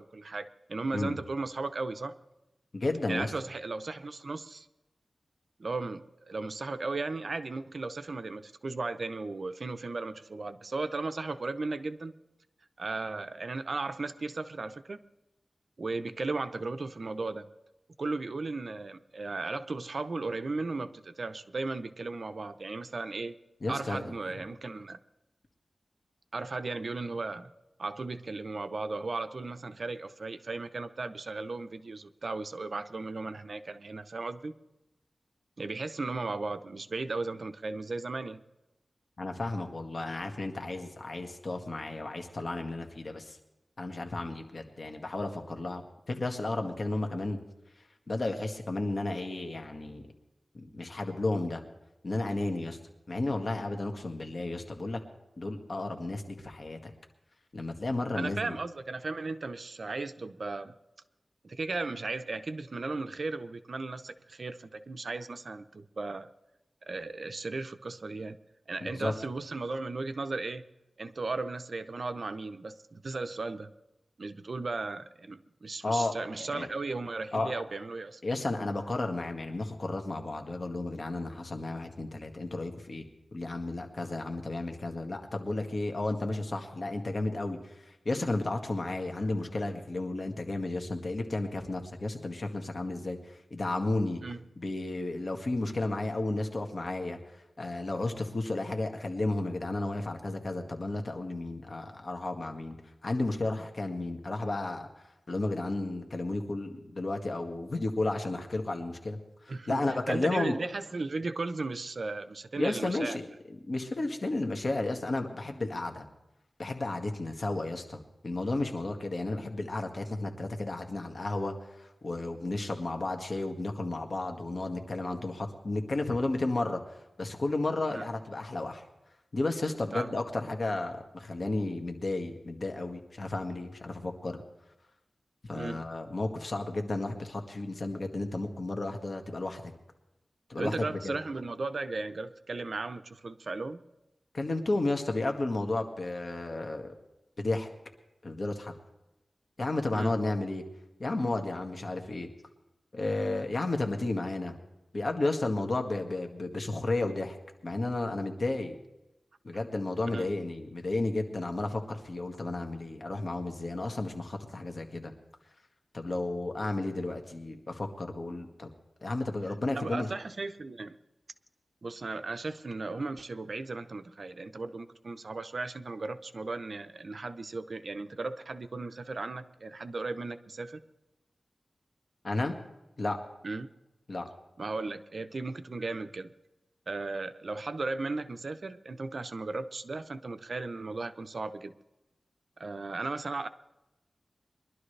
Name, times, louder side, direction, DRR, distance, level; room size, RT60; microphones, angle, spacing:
voice 1, 0.0-2.1 3.1-4.7 5.6-12.1 12.8-15.0 15.8-17.5 18.0-23.3 23.7-25.0 26.3-27.5 27.8-34.5 35.6-38.4 58.2-60.7 61.4-66.3 66.9-68.4 68.7-70.6 71.0-73.7 74.2-78.2 94.2-94.4 109.5-113.2 127.9-128.1 129.9-130.2 135.5-135.8 140.6-143.8 149.9-150.1 160.1-160.3 169.7-171.0 171.8-180.8 183.4-183.7 184.6-186.3 186.9-191.7 192.6-193.5, right 3 dB, 65° right, 10 dB, 0.7 m, -36 dB
voice 2, 2.7-3.3 23.6-24.0 24.3-24.4 39.2-43.4 43.8-45.8 46.1-47.4 48.1-50.0 50.5-51.6 52.0-52.8 53.1-55.0 55.4-56.9 57.5-58.6 68.8-69.1 75.8-76.1 76.4-76.7 77.3-77.5 78.2-83.0 83.3-94.2 94.6-102.8 103.0-104.9 105.3-109.2 109.7-110.5 112.6-113.2 113.7-116.1 116.6-126.8 127.2-128.8 129.3-134.4 135.4-139.7 140.5-141.2 144.3-146.9 147.4-147.7 148.2-148.7 149.6-150.6 151.0-152.3 152.9-154.5 154.9-157.4 157.6-158.8 159.4-165.1 165.9-168.7 169.0-170.1 182.2-182.5 183.0-183.2 184.1-184.3, left 2 dB, 55° left, 4 dB, 1.8 m, -33 dB
22.5 x 12.0 x 3.3 m, 0.96 s
wide cardioid pair, 70°, 0 cm